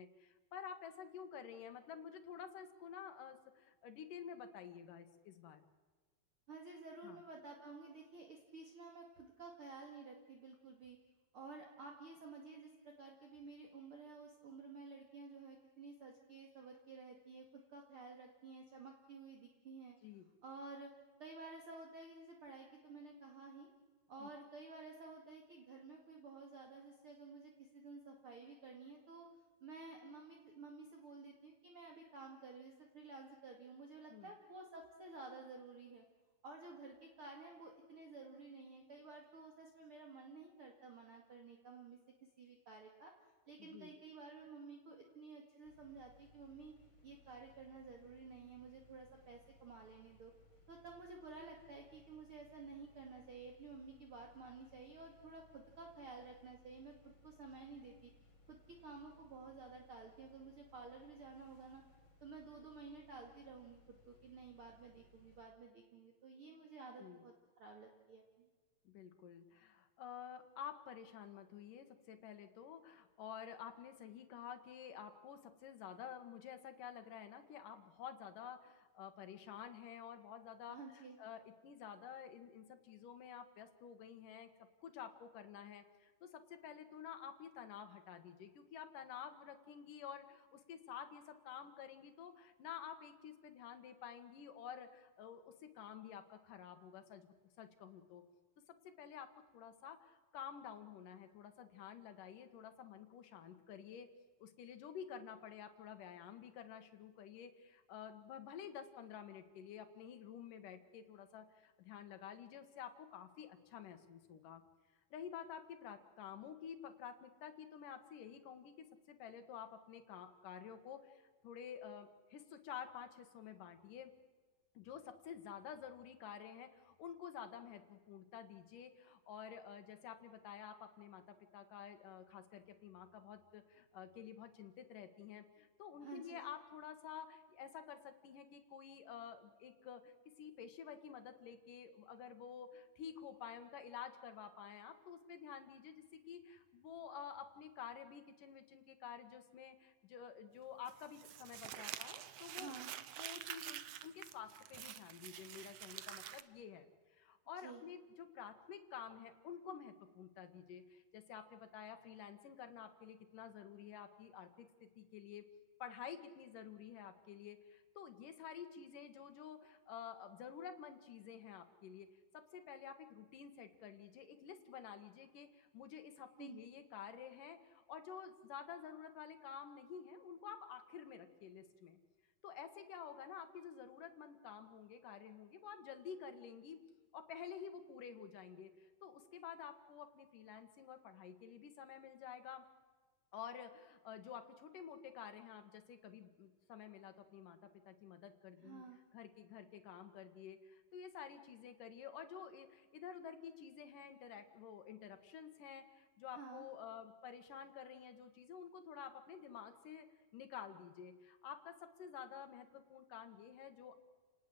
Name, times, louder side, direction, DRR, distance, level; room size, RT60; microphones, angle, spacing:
voice 1, 0.0-5.7 7.0-7.2 20.0-20.3 24.2-24.3 34.1-34.3 43.6-43.9 67.0-67.2 68.8-84.5 84.8-98.2 98.7-104.1 104.4-114.6 115.1-124.1 124.7-140.1 140.4-152.7 153.2-165.5 165.8-172.1 172.3-182.0 182.4-186.8 187.1-192.7 193.3-198.8 199.1-210.1 210.3-214.0, left 8 dB, 70° left, 7 dB, 3.2 m, -51 dB
voice 2, 6.5-11.0 11.3-20.0 20.4-20.9 21.2-23.7 24.1-29.3 29.6-36.0 36.4-42.0 42.4-43.1 43.5-46.7 47.0-50.3 50.7-58.1 58.5-61.8 62.2-68.5 80.7-81.2 136.0-136.4 152.5-152.9 157.6-157.8 176.4-176.6 198.6-199.0 206.3-206.7, right 4 dB, 40° right, 1 dB, 2.7 m, -53 dB
sound 1, 45.6-65.5, left 2 dB, 45° left, 5.3 m, -67 dB
Crumpling crinkling, 150.9-156.4, right 12 dB, 85° right, 1.4 m, -48 dB
29.5 x 19.0 x 7.9 m, 1.4 s
omnidirectional pair, 4.1 m